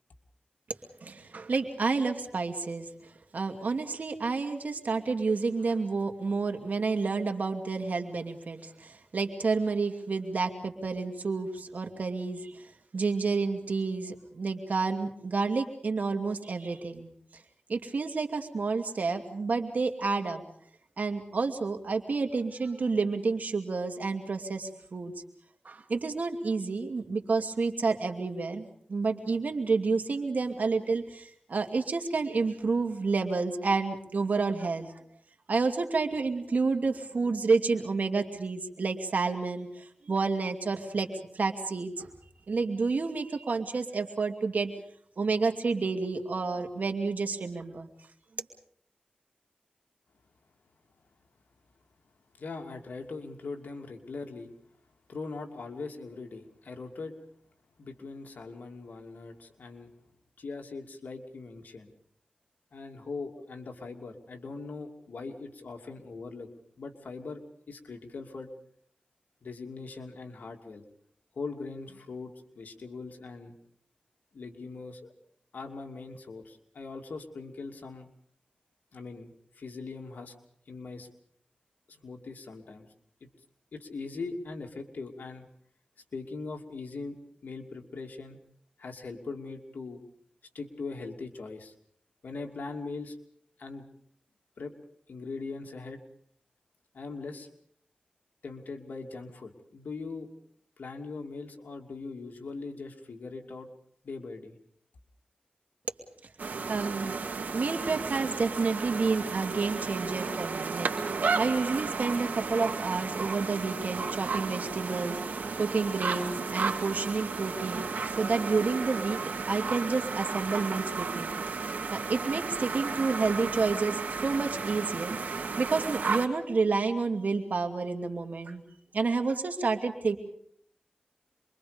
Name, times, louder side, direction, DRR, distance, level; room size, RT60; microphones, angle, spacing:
voice 1, 1.0-17.4 17.7-20.4 21.0-25.1 25.6-34.9 35.5-42.1 42.5-44.7 45.2-47.9 106.7-107.2 107.5-128.6 128.9-130.2, right 4 dB, 70° right, 5 dB, 2.5 m, -30 dB
voice 2, 52.4-54.5 55.1-57.2 57.8-59.9 60.4-61.9 62.7-66.5 66.8-68.5 69.4-70.8 71.3-73.5 74.3-75.1 75.5-78.1 78.9-80.3 80.7-81.1 81.9-82.9 83.2-83.3 83.7-85.5 86.1-88.4 88.8-90.0 90.5-91.7 92.2-93.2 93.6-93.9 94.6-94.7 95.1-96.0 96.9-97.5 98.4-100.3 100.8-103.7 104.0-104.6, left 4 dB, 85° left, 3 dB, 2.7 m, -41 dB
sound 1, 106.4-126.3, right 4 dB, 85° right, 2.0 m, -33 dB
27.5 x 23.0 x 5.2 m, 0.66 s
wide cardioid pair, 65°, 3 cm